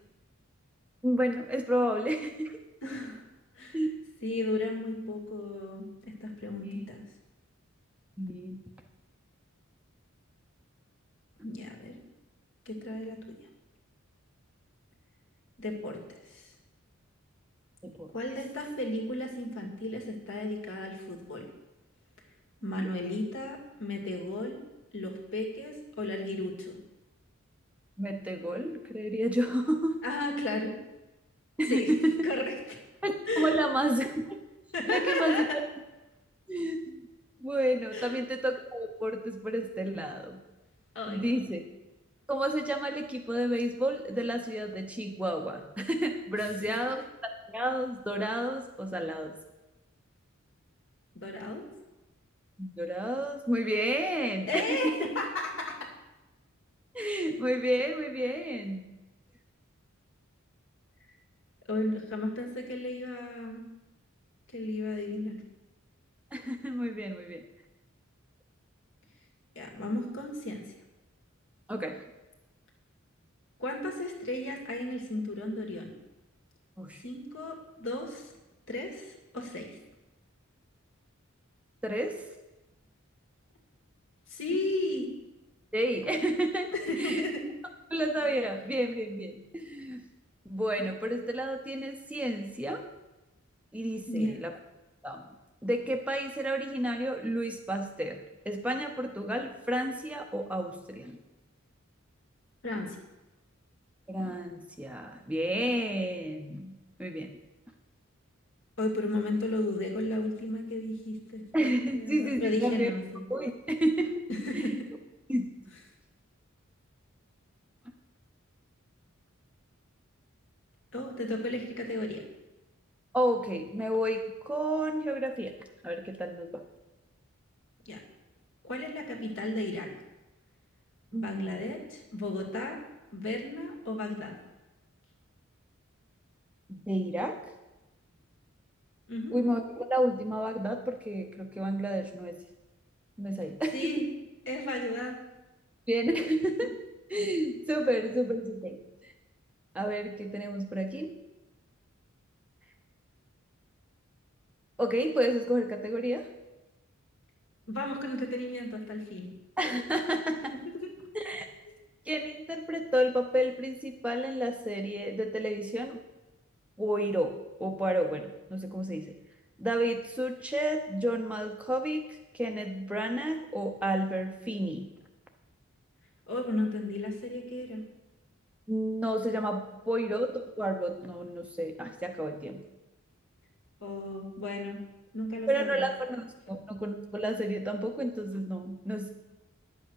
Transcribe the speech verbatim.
Bueno, es probable. Sí, duran muy poco estas Sí, preguntitas. sí. Ya, a ver, ¿qué trae la tuya? Deportes. ¿Cuál de Deportes. estas películas infantiles está dedicada al fútbol? ¿Manuelita, Metegol, Los Peques o Larguirucho? Mete gol, creería yo. Ah, claro. Sí, correcto. Como la más, la que más. Bueno, también te toca deportes por este lado. Ay, no. Dice, ¿cómo se llama el equipo de béisbol de la ciudad de Chihuahua? ¿Bronceados, plateados, dorados o salados? ¿Dorados? Dorados. Muy bien. ¡Eh! Muy bien, muy bien. Hoy jamás pensé que le iba, que le iba a adivinar. Muy bien, muy bien. Ya, vamos con ciencia. Ok. ¿Cuántas estrellas hay en el cinturón de Orión? Uy. ¿Cinco, dos, tres o seis? ¿Tres? Sí. ¡Ey! No lo sabía. Bien, bien, bien. Bueno, por este lado tiene ciencia y dice Bien. la pregunta, ¿de qué país era originario Luis Pasteur? ¿España, Portugal, Francia o Austria? Francia. Francia. Bien. Muy bien. Hoy por un momento lo dudé con la última que dijiste. Sí, sí, Pero sí. dije también. no. Uy. Oh, te tocó elegir categoría. Ok, me voy con geografía. A ver qué tal nos va. Ya. ¿Cuál es la capital de Irak? ¿Bangladesh, Bogotá, Berna o Bagdad? ¿De Irak? Ujú. Uy, me voy con la última Bagdad porque creo que Bangladesh no es, no es ahí. Sí, es Bagdad. Bien. Súper, súper, súper. A ver qué tenemos por aquí. Ok, puedes escoger categoría. Vamos con entretenimiento hasta el fin. ¿Quién interpretó el papel principal en la serie de televisión Poirot? O Poirot, bueno, no sé cómo se dice. ¿David Suchet, John Malkovich, Kenneth Branagh o Albert Finney? Oh, no entendí la serie que era. No se llama Poirot o Poirot, no, no sé. Ah, se acabó el tiempo. Oh, bueno, nunca lo Pero no sabré. la conozco, no conozco la serie tampoco, entonces no, no sé.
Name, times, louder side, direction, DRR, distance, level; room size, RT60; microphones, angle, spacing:
voice 1, 1.0-2.6 3.7-3.9 6.6-6.9 8.2-8.6 17.8-18.1 22.6-22.9 28.0-30.0 31.6-32.2 33.0-34.3 34.9-35.5 36.5-37.1 37.4-40.4 41.1-41.6 42.3-47.1 47.5-49.4 52.6-54.8 56.9-58.9 66.3-67.4 71.7-72.0 76.8-77.0 81.8-82.2 85.7-87.2 87.9-90.0 90.5-92.8 93.7-94.5 95.0-95.3 95.6-101.2 104.1-107.3 111.5-112.9 113.3-114.2 114.5-114.6 115.3-115.5 123.1-125.5 125.8-126.6 131.1-131.5 136.7-137.4 139.3-142.4 143.2-143.7 145.9-146.8 147.1-149.1 149.7-151.2 154.8-156.3 159.6-160.5 161.1-161.5 162.1-166.0 166.8-169.1 169.6-174.9 178.7-182.6 185.5-189.1, right 1 dB, 5° right, 4 dB, 0.8 m, -31 dB
voice 2, 2.8-3.3 3.6-3.8 4.2-7.0 11.4-12.0 12.7-13.4 15.6-16.4 18.1-21.5 22.6-24.6 24.9-26.8 30.0-30.7 31.7-31.9 32.2-32.8 33.3-33.6 34.7-35.6 37.9-38.2 40.9-41.5 46.7-46.9 51.1-51.6 54.5-55.9 58.4-58.5 61.7-63.7 64.5-65.4 69.6-70.7 73.6-75.9 77.0-78.3 78.7-79.8 84.3-85.1 86.7-87.4 94.1-94.4 102.6-103.0 108.8-111.4 111.9-113.3 114.3-114.9 120.9-122.2 127.9-128.0 128.6-129.9 131.1-132.8 133.1-134.4 139.1-139.3 143.7-144.1 144.5-145.2 157.7-159.3 160.3-160.4 160.8-160.9 176.3-177.8 183.8-184.8 185.1-185.9, left 1 dB, 65° left, 1 dB, 2.4 m, -34 dB
10.5 x 8.2 x 6.5 m, 1.0 s
head